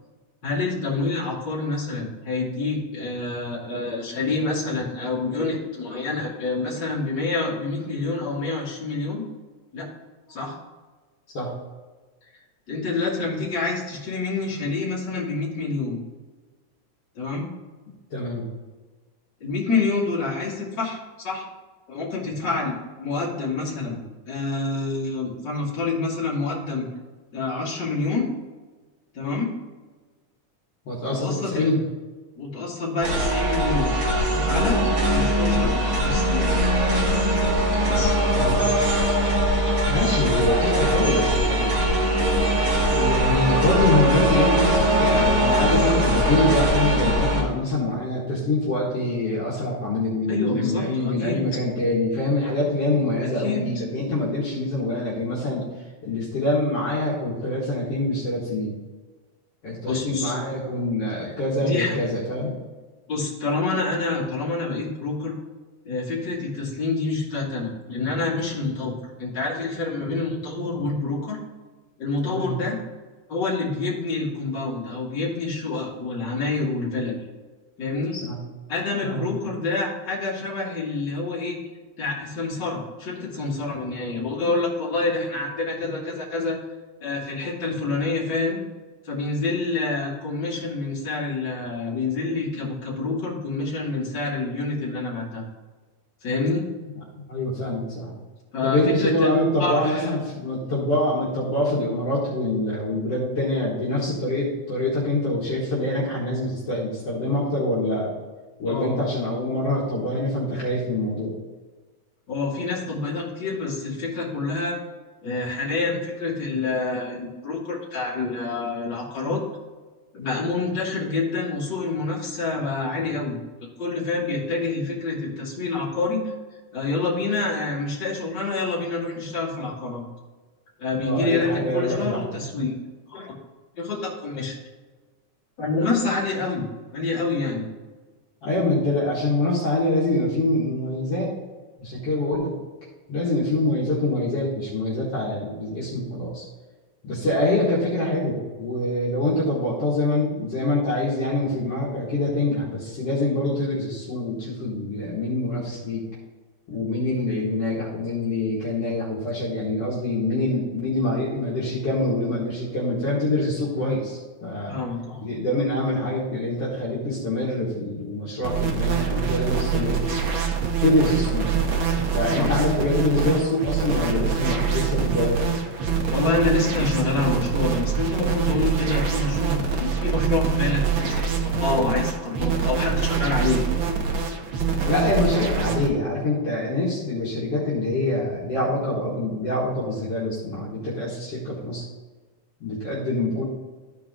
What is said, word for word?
هل التمويل العقاري مثلا هيديك آه، آه، شاليه مثلا او يونت معينه ب- مثلا ب مية ب مية مليون او مية وعشرين مليون؟ لا. صح. صح. انت دلوقتي لما تيجي عايز تشتري مني شاليه مثلا ب مية مليون، تمام؟ تمام. ال مية مليون دول عايز تدفعهم، صح؟ فممكن تدفع لي مقدم مثلا، آه فنفترض مثلا مقدم آه عشرة مليون، تمام؟ وهتقسط وتقسط ال... تسعين. وتقسط بقى ال تسعين مليون على خمستاشر تسليم بس. ماشي، هو فكرة حلوة، بس يعني برضه المرات دي يعني انا عايز افهم التسليم ده امتى يتوقع مثلا معينه، التسليم في وقت اسرع من ايوه من من بالظبط، اي من اي اكيد. مكان تاني، فاهم؟ الحاجات اللي هي المميزه قوي اكيد. دي، لكن انت ما اديتش ميزه معينه، لكن مثلا الاستلام معايا يكون خلال سنتين مش ثلاث سنين، بص التسليم بص معايا يكون كذا دي من ح... كذا، فاهم؟ بص، طالما انا انا طالما انا بقيت بروكر، آه، فكره التسليم دي مش بتاعتي انا، لان انا مش المطور. انت عارف ايه الفرق ما بين المطور والبروكر؟ المطور ده هو اللي بيبني الكومباوند او بيبني الشقق والعماير والفلل، فاهمني؟ صح. ادم اه. البروكر ده حاجه شبه اللي هو ايه، بتاع سمسره، شركه سمسره من النهايه، بقول يقول لك والله ده احنا عندنا كذا كذا كذا آه، في الحته الفلانيه، فاهم؟ فبينزل كوميشن من سعر ال آه، بينزل لي كب- كبروكر كوميشن من سعر اليونت اللي انا بعتها، فاهمني؟ ايوه فاهمك، صح. طب انت ففكره شبه بقى متطبقه الطرح. مثلا في متطبقه متطبقه في الامارات وال- والبلاد التانيه بنفس طريقه طريقتك انت، وشايفها اللي هي ناجحه، الناس بتست- بتستخدمها اكتر، ولا ولا انت اه، عشان اول مره تطبقها هنا فانت خايف من الموضوع؟ هو في ناس طبقتها كتير، بس الفكره كلها آه، حاليا فكره ال- آه، البروكر بتاع ال- آه، العقارات بقى منتشر جدا، وسوق المنافسة بقى عالي قوي. الكل فاهم بيتجه لفكرة التسويق العقاري. آه، يلا بينا، آه، مش لاقي شغلانة، يلا بينا نروح نشتغل في العقارات. آه، بيجي اه، لي اي راتب حاجه كل يلا شهر فتحها. وتسويق. آه، ياخد لك كوميشن. المنافسة عالية قوي، عالية قوي يعني. ايوه، ما انت عشان المنافسه عاليه لازم يبقى فيه مميزات، عشان كده بقول لك لازم يبقى فيه مميزات، مميزات مش مميزات ع- بالاسم خلاص. بس هي كفكره حلوه، ولو انت طبقتها زي ما انت زي ما انت عايز يعني وفي دماغك اكيد هتنجح، بس لازم برضه تدرس السوق وتشوف ال- مين المنافس ليك، ومين اللي اللي ناجح، ومين اللي كان ناجح وفشل، يعني قصدي مين ال- مين اللي ما ما قدرش يكمل وليه ما قدرش يكمل، فاهم؟ تدرس السوق كويس. ف فاهمك اه. ده من اهم الحاجات اللي انت تخليك تستمر في المشروع اللي ناجح، انت لازم تستمر تدرس السوق. فانت عندك حاجات تدرس بيها السوق اصلا، ولا لسه ما لسه بتدور؟ والله أنا لسه شغال على المشروع ده، بس أنت ممكن تقول لي كده في مشروع، في مشروع في بالك اه عايز تطبقه أو حد شغال عليه؟ لا، هي مشاريع عادية، عارف انت، انا نفسي تبقى الشركات اللي هي ليها علاقة بأ- ليها علاقة بالذكاء الاصطناعي، انت تأسس شركة في مصر بتقدم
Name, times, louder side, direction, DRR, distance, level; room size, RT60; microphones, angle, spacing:
voice 1, 0.4-9.2 9.7-9.9 10.3-10.6 12.7-16.0 17.1-17.5 19.4-21.4 21.9-26.9 27.3-28.3 29.1-29.5 31.1-31.7 32.4-33.9 34.4-34.8 35.1-36.5 37.9-38.2 50.3-51.4 53.4-53.6 59.8-60.3 61.6-61.9 63.1-65.3 65.8-71.4 72.0-72.8 73.3-77.2 77.8-78.2 78.7-81.6 82.0-86.6 87.0-88.6 89.0-95.4 96.2-96.6 98.5-99.3 99.6-100.1 108.6-109.0 112.3-114.8 115.2-119.4 120.1-126.3 126.7-130.0 130.8-132.7 133.1-133.3 133.7-134.6 135.6-136.7 136.9-137.7 163.7-164.0 164.7-165.3 172.4-172.5 176.1-183.6, left 3 dB, 40° left, -6 dB, 2.8 m, -27 dB
voice 2, 18.1-18.5 30.9-31.8 38.3-38.6 39.9-41.7 42.9-55.7 56.0-58.8 59.6-62.6 72.2-72.6 78.1-78.4 79.0-79.3 97.3-98.1 98.6-108.1 108.6-111.4 130.9-132.5 138.4-141.3 141.8-142.5 143.1-146.4 147.0-156.0 156.7-164.7 165.2-170.2 170.8-171.5 172.1-175.5 184.8-191.8 192.6-193.4, left 2 dB, 55° left, -7 dB, 2.7 m, -25 dB
sound 1, 33.0-47.4, equal, 45° right, 2.6 m, -21 dB
sound 2, 168.4-185.9, right 6 dB, 65° right, 1.3 m, -24 dB
14.0 x 4.7 x 3.7 m, 1.3 s
omnidirectional pair, 3.4 m